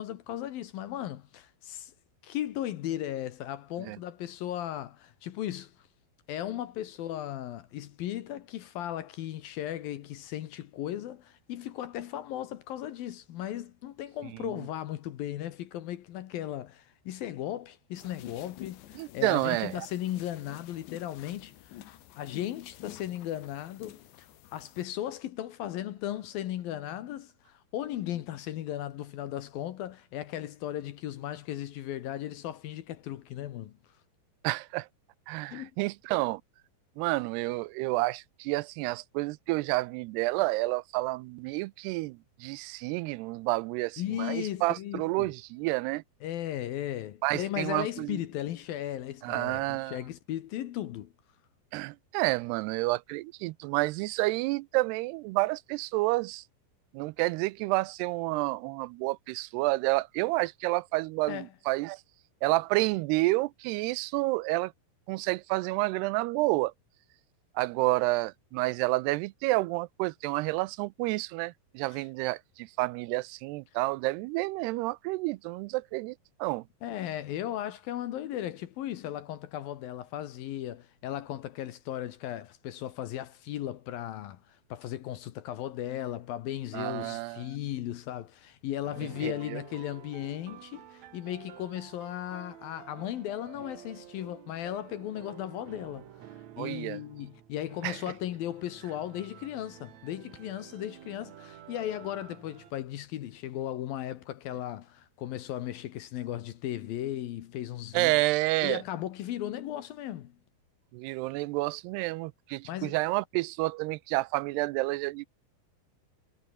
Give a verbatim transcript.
por causa disso. Mas, mano, que doideira é essa? A ponto É. da pessoa. Tipo isso. É uma pessoa espírita que fala que enxerga e que sente coisa e ficou até famosa por causa disso. Mas não tem como Sim. provar muito bem, né? Fica meio que naquela. Isso é golpe? Isso não é golpe? É, a Então, gente tá é. sendo enganado literalmente. A gente tá sendo enganado. As pessoas que estão fazendo estão sendo enganadas. Ou ninguém tá sendo enganado no final das contas. É aquela história de que os mágicos existem de verdade, eles só fingem que é truque, né, mano? Então, mano, eu, eu acho que, assim, as coisas que eu já vi dela, ela fala meio que de signos, bagulho assim, mais pra Isso, isso. astrologia, né? É, é. Mas É, tem mas ela é uma coisa. espírita, ela enxerga, ela, é- ela Ah, enxerga espírito e tudo. é, mano, eu acredito, mas isso aí também várias pessoas. Não quer dizer que vai ser uma, uma boa pessoa dela. Eu acho que ela faz o bagulho, É, faz. Ela aprendeu que isso ela consegue fazer uma grana boa. Agora, mas ela deve ter alguma coisa, tem uma relação com isso, né? Já vem de, de família assim e tal, deve ver mesmo, eu acredito, não desacredito, não. é, eu acho que é uma doideira, é tipo isso, ela conta que a avó dela fazia, ela conta aquela história de que as pessoas faziam fila pra, pra fazer consulta com a avó dela, pra benzer os Ah, filhos, sabe? E ela vivia ali entendeu? naquele ambiente e meio que começou a, a... A mãe dela não é sensitiva, mas ela pegou o negócio da avó dela. Olha, E, e aí começou a atender o pessoal desde criança, desde criança, desde criança. E aí agora depois, tipo, aí disse que chegou alguma época que ela começou a mexer com esse negócio de T V e fez uns vídeos e é, acabou que virou negócio mesmo. virou negócio mesmo, porque tipo, Mas já é uma pessoa também que já a família dela já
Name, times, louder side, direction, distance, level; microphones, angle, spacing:
voice 1, 0.0-1.9 2.2-5.7 6.3-21.9 22.2-33.8 35.5-35.7 44.0-45.3 46.2-51.1 61.3-61.5 71.9-72.0 76.8-96.1 96.6-108.1 108.6-110.4 112.6-113.0, left 12 dB, 65° left, 2.6 m, -36 dB
sound 1, 18.0-24.8, left 13 dB, 90° left, 3.8 m, -50 dB
voice 2, 19.0-19.9 34.4-34.9 35.3-36.4 37.0-46.0 47.2-48.2 49.2-50.0 51.7-56.4 56.9-62.0 62.4-64.7 65.1-66.7 67.6-76.2 76.4-76.6 86.7-87.5 89.2-89.6 96.6-97.0 97.8-98.0 107.9-108.8 110.9-115.3, right 21 dB, 80° right, 2.4 m, -29 dB
sound 2, 88.8-102.7, right 11 dB, 65° right, 1.8 m, -50 dB
omnidirectional pair, 5.0 m